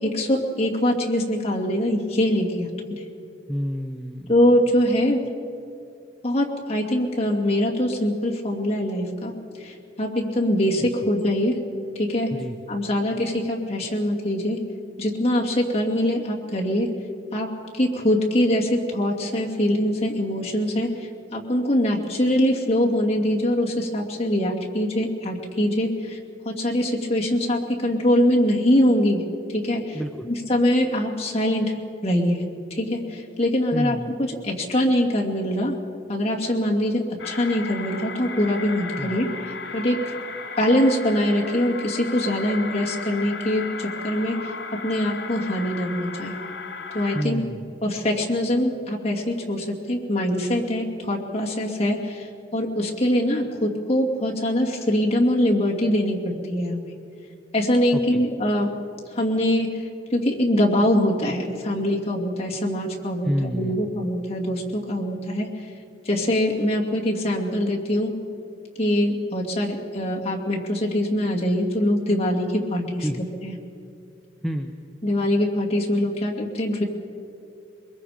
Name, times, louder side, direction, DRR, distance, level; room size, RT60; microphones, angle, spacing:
voice 1, 0.0-3.0 4.3-5.2 6.2-9.3 9.6-11.6 12.0-12.3 12.7-14.6 15.0-16.9 17.3-17.5 17.7-26.2 26.4-29.2 29.5-31.7 32.0-32.4 32.7-35.7 36.1-40.0 40.6-44.5 44.8-46.4 46.9-47.4 47.8-56.9 57.5-58.7 59.1-65.5 66.1-68.1 68.8-73.1 73.4-73.5 75.0-76.8, left 1 dB, 35° left, -2 dB, 2.5 m, -23 dB
voice 2, 3.5-4.3 12.3-12.6 29.9-30.3 33.7-34.1 39.0-39.2 47.1-47.7 57.9-58.2 63.2-63.8 73.0-73.2 74.4-74.8, equal, ahead, 3 dB, 0.7 m, -29 dB
sound 1, 37.2-47.2, left 4 dB, 75° left, 1.1 m, -35 dB
23.0 x 22.0 x 5.1 m, 2.6 s
head